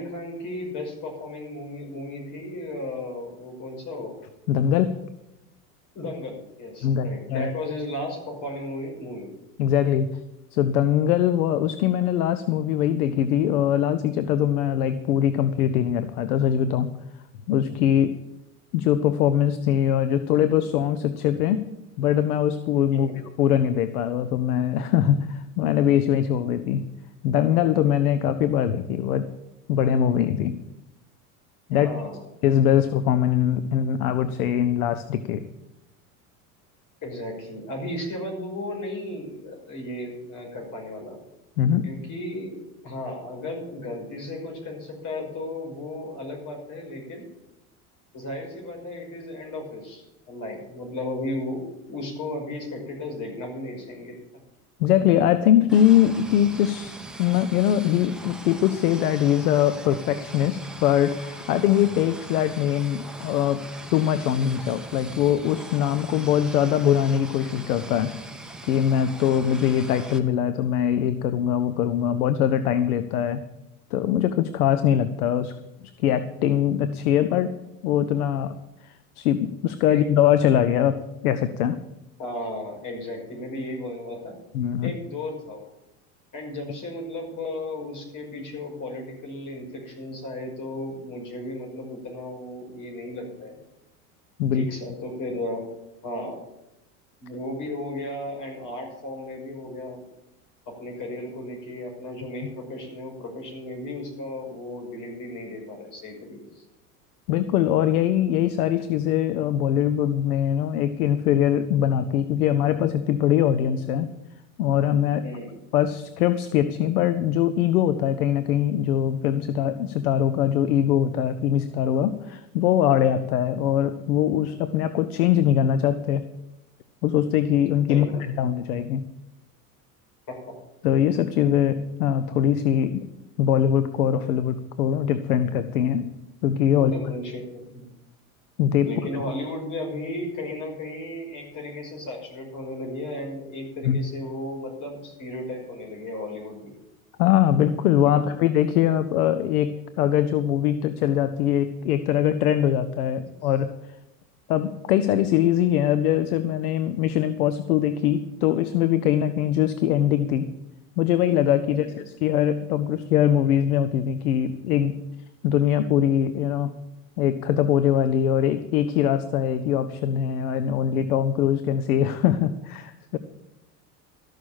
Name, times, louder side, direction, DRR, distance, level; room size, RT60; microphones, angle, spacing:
voice 1, 0.0-4.1 5.9-9.3 22.9-23.2 31.7-32.2 37.0-41.2 41.8-47.3 48.1-54.2 79.9-80.0 82.2-84.3 84.8-85.7 86.3-93.6 94.5-95.6 96.0-96.4 97.2-100.1 100.7-106.6 115.2-115.6 127.9-128.2 130.3-130.6 136.7-137.9 138.8-146.7 148.1-148.4 153.1-153.2 161.7-162.0, left 1 dB, 45° left, 1 dB, 5.9 m, -35 dB
voice 2, 4.5-5.0 6.8-7.5 9.6-10.1 10.5-16.9 17.5-18.2 18.7-21.6 22.0-23.1 23.4-26.8 27.2-29.3 29.7-30.6 31.7-31.9 32.4-35.5 41.6-41.9 54.8-56.9 57.2-63.6 63.9-68.1 68.7-73.4 73.9-75.5 76.0-77.5 77.8-78.5 78.8-81.8 84.5-84.9 94.4-94.7 107.3-114.1 114.6-115.3 115.7-126.2 127.0-128.1 128.4-129.1 130.8-133.0 133.4-136.1 136.4-136.9 138.6-138.9 143.8-144.0 147.2-153.7 154.5-160.5 161.0-165.0 165.4-166.7 167.2-173.2, left 10 dB, 85° left, 12 dB, 0.9 m, -22 dB
sound 1, 55.7-70.2, right 2 dB, ahead, 1.3 m, -41 dB
14.0 x 6.5 x 8.8 m, 0.90 s
hypercardioid pair, 95°, 43 cm